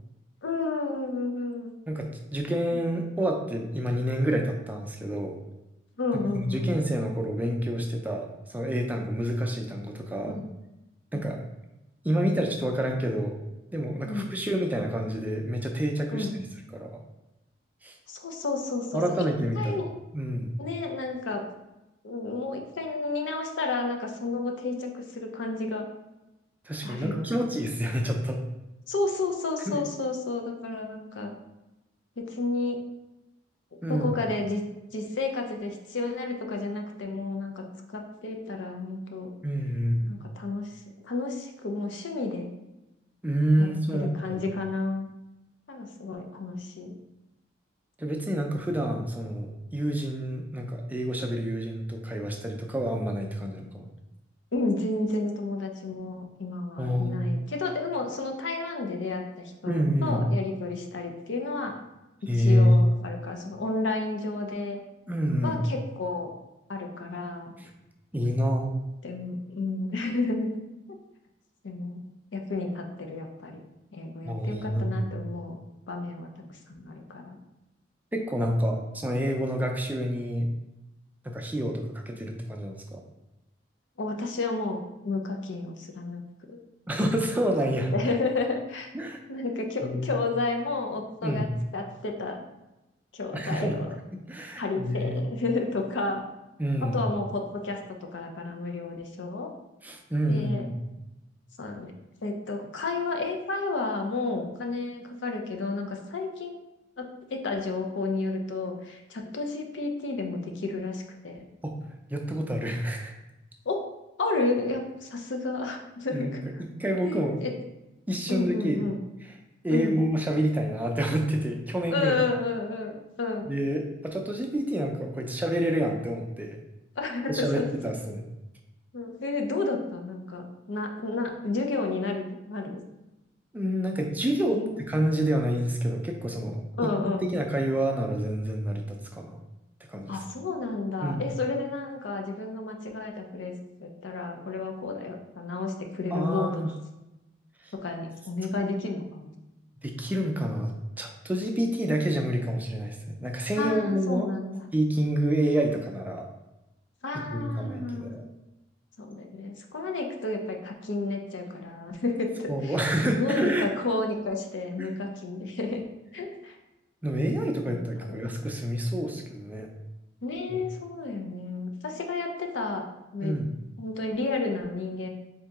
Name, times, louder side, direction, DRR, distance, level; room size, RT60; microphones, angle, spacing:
voice 1, 0.4-1.7 6.0-6.8 10.3-10.5 11.1-11.2 14.0-14.3 16.1-16.3 18.1-19.3 19.6-19.9 20.6-21.4 22.0-25.9 26.8-27.6 28.9-31.3 32.2-32.8 33.9-34.6 34.9-37.6 37.9-39.3 40.1-40.8 41.0-42.5 43.6-43.7 44.0-45.1 45.7-46.9 54.5-61.8 62.4-64.8 65.4-66.3 66.7-67.5 69.0-70.5 70.9-71.0 71.6-72.0 72.3-73.6 73.9-75.6 75.9-77.4 84.0-86.2 86.5-86.6 87.9-88.9 89.3-92.4 93.1-93.9 94.6-96.2 96.8-99.5 100.3-100.7 101.6-101.9 102.2-106.5 107.0-107.1 107.3-111.4 113.7-113.9 114.2-116.4 117.0-117.5 118.3-119.0 119.7-120.0 121.9-123.5 127.0-127.6 128.9-132.8 134.6-134.7 136.8-137.2 140.1-143.5 143.8-146.7 147.8-149.3 153.6-154.6 157.0-158.2 159.0-165.8 166.1-166.6 167.7-168.2 170.2-172.9 173.1-173.4 173.8-175.1, left 3 dB, 90° left, 3 dB, 0.6 m, -31 dB
voice 2, 1.9-5.4 6.1-10.3 11.1-11.4 12.0-13.4 13.7-16.3 16.7-17.0 17.8-17.9 18.9-19.8 20.1-20.5 26.6-28.4 29.7-29.8 33.8-34.1 39.4-40.1 43.2-44.4 48.0-53.9 56.8-57.2 59.6-60.3 62.3-62.8 65.1-65.6 67.6-67.7 68.1-68.8 74.2-75.2 78.1-80.5 81.2-83.0 86.9-87.9 88.9-89.2 89.8-90.1 91.2-91.6 93.3-93.8 94.3-95.3 96.6-97.0 99.8-100.8 111.6-111.7 112.1-113.1 116.1-116.3 116.8-117.4 118.1-118.9 119.6-122.2 123.5-126.6 127.3-128.2 133.5-134.6 134.9-136.6 137.1-139.4 139.9-140.2 141.0-141.2 146.1-146.7 147.6-147.7 149.8-154.3 154.7-156.3 157.1-158.2 162.5-163.7 164.8-164.9 167.0-169.7 170.5-170.6 173.2-173.5, equal, 10° right, 2 dB, 0.4 m, -28 dB
3.8 x 2.7 x 3.5 m, 0.96 s
head